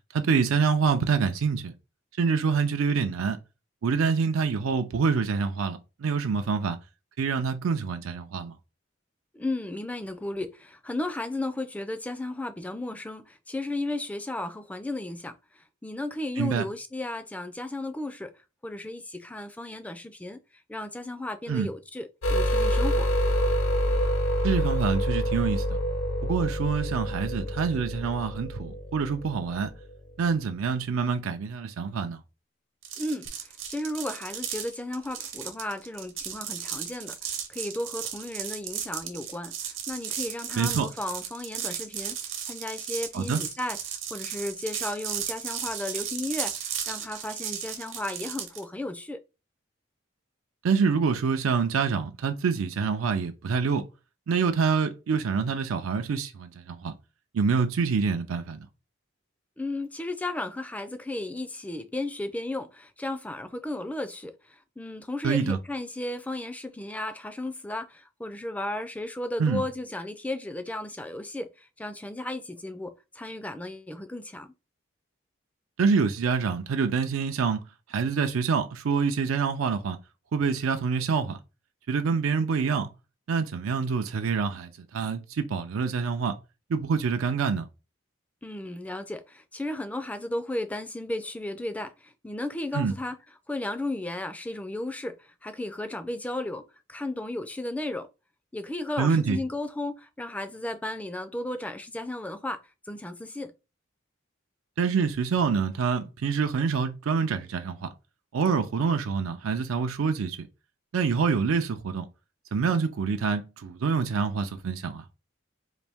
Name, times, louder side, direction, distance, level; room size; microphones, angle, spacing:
voice 1, 0.1-1.7 2.2-3.4 3.8-6.8 7.2-8.6 16.4-16.7 21.5-21.7 24.4-25.8 26.2-29.7 30.2-32.2 40.6-40.9 43.1-43.4 50.6-53.9 54.3-56.9 57.3-58.6 65.2-65.6 69.4-69.6 75.8-77.6 77.9-80.0 80.3-81.4 81.9-82.9 83.3-86.4 86.7-87.7 92.7-92.9 99.0-99.4 104.8-107.9 108.3-110.5 110.9-112.0 112.5-115.0, right 5 dB, 85° right, 0.4 m, -26 dB
voice 2, 9.3-18.3 18.6-20.4 20.7-23.1 33.0-39.5 39.9-42.2 42.5-49.2 59.6-74.5 88.4-93.2 93.5-96.6 96.9-98.1 98.5-102.6 102.8-103.5, left 1 dB, 5° left, 0.3 m, -34 dB
sound 1, 22.2-30.0 33.3-33.4, equal, 80° left, 0.8 m, -27 dB
sound 2, 32.8-48.6, right 9 dB, 70° right, 0.8 m, -35 dB
4.0 x 2.6 x 3.4 m
head